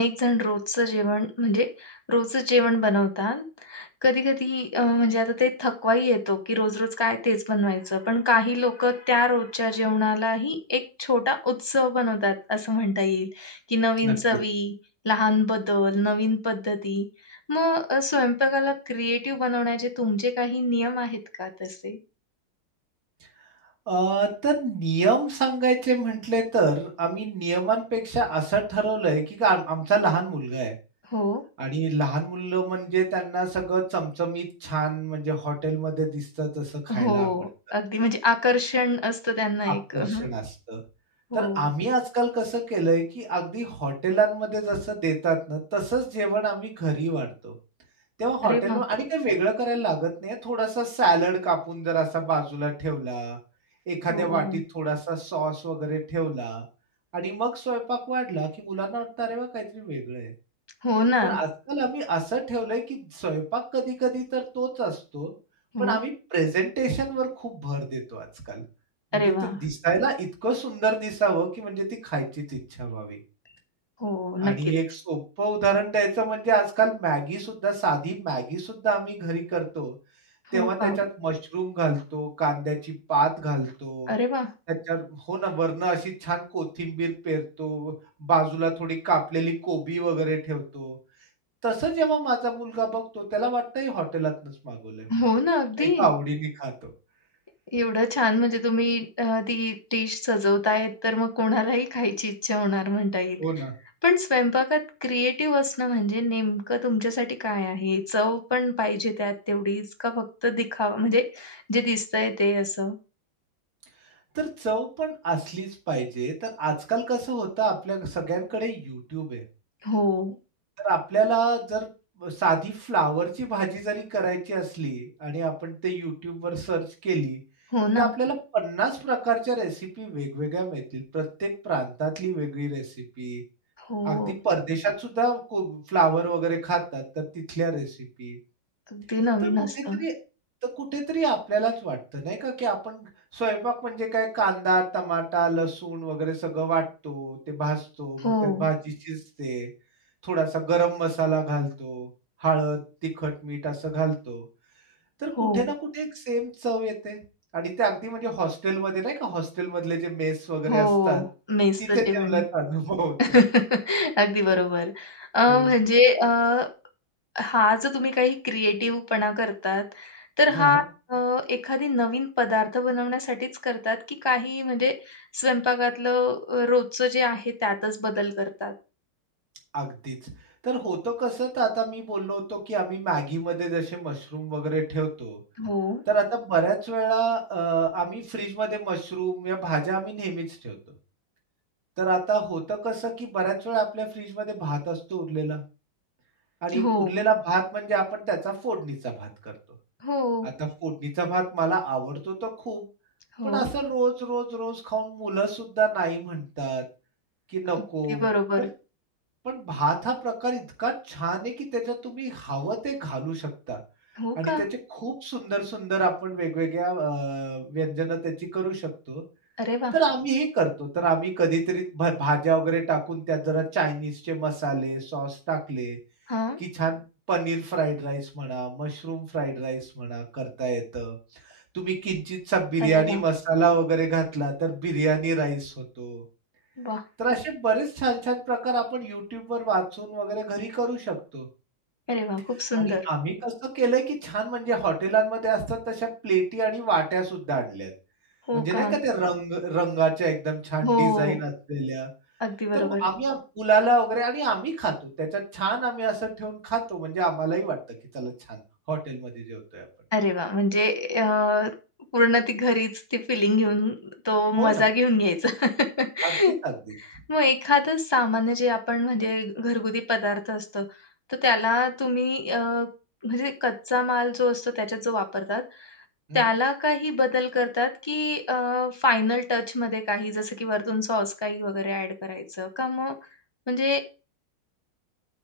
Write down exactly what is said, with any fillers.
एक जण रोजचं जेवण म्हणजे रोजचं जेवण बनवतात. कधी-कधी अ, म्हणजे आता ते थकवाही येतो, की रोज-रोज काय तेच बनवायचं. पण काही लोकं त्या रोजच्या जेवणालाही एक छोटा उत्सव बनवतात, असं म्हणता येईल, की नवीन नक्कीच. चवी, लहान बदल, नवीन पद्धती. मग अ, स्वयंपाकाला क्रिएटिव्ह बनवण्याचे तुमचे काही नियम आहेत का तसे? अ, तर नियम सांगायचे म्हटले तर आम्ही नियमांपेक्षा असं ठरवलंय, की का आम- आमचा लहान मुलगा आहे हो. आणि लहान मुलं म्हणजे त्यांना सगळं चमचमीत छान म्हणजे हॉटेलमध्ये दिसतं तसं हो. खायला आवडतं. अगदी म्हणजे आकर्षण असतं त्यांना एक. हं. आकर्षण असतं. तर हो. आम्ही आजकाल कसं केलंय, की अगदी हॉटेलांमध्ये जसं देतात ना, तसंच जेवण आम्ही घरी वाढतो. तेव्हा अरे हॉटेल वाह! आणि काही वेगळं करायला लागत नाही. थोडासा सॅलड कापून जर असा बाजूला ठेवला, एखाद्या हो. वाटीत थोडासा सॉस वगैरे ठेवला आणि मग स्वयंपाक वाढला, की मुलांना वाटतं, "अरे वाह! काहीतरी वेगळं आहे." हो ना. पण आजकाल आम्ही असं ठेवलंय, की स्वयंपाक कधी-कधी तर तोच असतो, पण हो. आम्ही प्रेझेंटेशनवर खूप भर देतो आजकाल. अरे म्हणजे ते वाह! दिसायला इतकं सुंदर दिसावं, की म्हणजे ती खायचीच इच्छा व्हावी. हो, आणि नक्कीच. एक सोपं उदाहरण द्यायचं म्हणजे आजकाल मॅगी सुद्धा साधी मॅगी सुद्धा आम्ही घरी करतो. हो तेव्हा का? त्याच्यात मशरूम घालतो, कांद्याची पात घालतो. अरे वाह! त्याच्यावर हो ना, वरनं अशी छान कोथिंबीर पेरतो, बाजूला थोडी कापलेली कोबी वगैरे ठेवतो. तसं जेव्हा माझा मुलगा बघतो, त्याला वाटतं हे हॉटेलातनंच मागवलंय म्हणून हो ना, आणि अगदी. तो आवडीने खातो. एवढं छान म्हणजे तुम्ही अ, ती डिश सजवतायत, तर मग कोणालाही खायची इच्छा होणार म्हणता येईल. हो ना. पण स्वयंपाकात क्रिएटिव्ह असणं म्हणजे नेमकं तुमच्यासाठी काय आहे? चव पण पाहिजे त्यात तेवढीच का फक्त दिखावा म्हणजे जे दिसतंय ते असं? तर चव पण असलीच पाहिजे. तर आजकाल कसं होतं आपल्या सगळ्यांकडे YouTube आहे. हो. तर आपल्याला जर साधी फ्लॉवरची भाजी जरी करायची असली आणि आपण ते YouTubeवर सर्च केली, हो तर ना. आपल्याला पन्नास प्रकारच्या रेसिपी वेगवेगळ्या मिळतील. प्रत्येक प्रांतातली वेगळी रेसिपी. अगदी हो. परदेशात सुद्धा फ्लॉवर वगैरे खातात, तर तिथल्या रेसिपी. अगदी तर नवीन असतं. कुठेतरी तर कुठेतरी आपल्यालाच वाटतं नाही का, की आपण स्वयंपाक म्हणजे काय कांदा, टमाटा, लसूण वगैरे सगळं वाटतो, ते भाजतो, मग त्यात हो. भाजी शिजते, थोडासा गरम मसाला घालतो, हळद, तिखट, मीठ असं घालतो. तर हो. कुठे ना कुठे एक सेम चव येते आणि ते अगदी म्हणजे हॉस्टेलमध्ये नाही का, हॉस्टेलमधले जे मेस वगैरे असतात, हो, मेसचं तिथे जेवण. जेवल्याचा अनुभव होतो. अगदी बरोबर. अ, हो. म्हणजे अ, हा जो तुम्ही काही क्रिएटिव्हपणा करतात, तर हा हां. अ, एखादी नवीन पदार्थ बनवण्यासाठीच करतात, की काही म्हणजे स्वयंपाकातलं अ, रोजचं जे आहे त्यातच बदल करतात? अगदीच. तर होतं कसं, तर आता मी बोललो होतो, की आम्ही मॅगीमध्ये जसे मशरूम वगैरे ठेवतो. हो. तर आता बऱ्याच वेळा अ, आम्ही फ्रिजमध्ये मशरूम या भाज्या आम्ही नेहमीच ठेवतो. तर आता होतं कसं, की बऱ्याच वेळा आपल्या फ्रिजमध्ये भात असतो उरलेला आणि हो. उरलेला भात म्हणजे आपण त्याचा फोडणीचा भात करतो. हो. आता फोडणीचा भात मला आवडतो तर खूप, पण हो. असं रोज, रोज, रोज खाऊन मुलं सुद्धा नाही म्हणतात, की नको. अगदी बरोबर. पण पण भात हा प्रकार इतका छान आहे, की त्याच्यात तुम्ही हवं ते घालू शकता हो आणि का? त्याचे खूप सुंदर-सुंदर आपण वेगवेगळ्या अ, व्यंजनं त्याची करू शकतो. अरे वाह! तर आम्हीही करतो. तर आम्ही कधीतरी भ भाज्या वगैरे टाकून त्यात जरा चायनीजचे मसाले, सॉस टाकले, हां. की छान पनीर फ्राईड राईस म्हणा, मशरूम फ्राईड राईस म्हणा करता येतं. तुम्ही किंचितसा अरे बिर्याणी वाह! मसाला वगैरे घातला, तर बिर्याणी राईस होतो. वाह! तर असे बरेच छान-छान प्रकार आपण YouTubeवर वाचून वगैरे घरी करू शकतो. अरे वाह! खूप आणि सुंदर. आम्ही कसं केलंय, की छान म्हणजे हॉटेलांमध्ये असतात तशा प्लेटी आणि वाट्या सुद्धा आणल्यात. हो म्हणजे नाही का? का ते रंग रंगाच्या एकदम छान हो. डिझाइन असलेल्या. अगदी तर मग बरोबर. आम्ही आम मुलाला वगैरे आणि आम्ही खातो. त्याच्यात छान आम्ही असं ठेवून खातो. म्हणजे आम्हालाही वाटतं, की चला छान हॉटेलमध्ये जेवतोय आपण. अरे वाह! म्हणजे अ, पूर्ण ती घरीच ती फिलिंग घेऊन तो हो ना. मजा घेऊन घ्यायचा. अगदीच, अगदीच. मग एखादं सामान्य जे आपण म्हणजे घरगुती पदार्थ असतं, तर त्याला तुम्ही अ, म्हणजे कच्चा माल जो असतो त्याच्यात जो वापरतात, त्याला काही बदल करतात, की अ, फायनल टचमध्ये काही जसं की वरतून सॉस काही वगैरे ॲड करायचं का मग म्हणजे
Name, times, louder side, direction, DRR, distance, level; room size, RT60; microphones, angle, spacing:
voice 1, 0.0-14.7 15.0-22.0 31.1-31.4 36.9-40.3 41.3-41.7 48.4-48.8 54.1-54.6 60.8-61.4 65.7-66.0 69.1-69.6 74.0-74.7 80.5-81.0 84.1-84.5 95.1-96.1 97.7-103.6 104.0-112.9 119.8-120.4 127.7-128.1 133.8-134.4 138.9-140.0 148.2-148.7 155.4-155.6 160.7-162.4 163.2-166.7 167.3-170.8 171.1-178.7 185.6-186.0 196.7-197.2 200.0-200.5 203.4-203.7 208.1-208.7 214.2-214.7 219.6-219.9 226.3-226.6 232.8-233.2 236.8-237.0 242.1-243.1 248.5-249.0 250.8-251.4 252.4-253.0 260.1-261.7 262.1-263.9 264.2-266.5 267.3-270.9 271.3-272.9 273.2-276.0 276.3-283.1 283.7-284.0, left 2 dB, 25° left, 7 dB, 0.5 m, -24 dB
voice 2, 23.9-30.7 31.6-37.3 39.7-40.8 41.3-47.5 48.2-53.4 53.9-56.6 57.1-60.3 61.2-65.3 65.8-68.6 69.1-73.2 74.4-79.9 80.5-84.1 84.9-87.9 88.2-91.0 91.6-95.1 95.8-96.9 103.4-103.7 114.3-119.4 120.8-121.9 122.2-127.4 128.0-133.4 134.0-138.4 139.4-139.5 139.7-140.1 140.8-148.7 149.0-149.7 150.2-152.1 152.4-154.4 155.2-157.2 157.5-161.2 161.8-163.1 165.5-165.7 170.5-170.8 179.7-180.2 180.6-185.4 186.1-190.8 192.0-195.6 196.6-199.5 200.6-202.8 203.4-206.8 207.5-208.3 209.4-213.8 214.4-214.7 214.9-219.2 219.9-226.0 226.6-227.0 227.3-231.2 231.7-236.2 237.2-241.5 242.7-247.9 248.5-252.1 252.7-257.8 258.1-258.6 258.9-259.9 264.6-264.8 266.2-266.3 266.6-266.7 276.3-276.4, right 4 dB, 45° right, 1 dB, 2.8 m, -27 dB
9.1 x 6.2 x 4.8 m, 0.30 s
omnidirectional pair, 2.3 m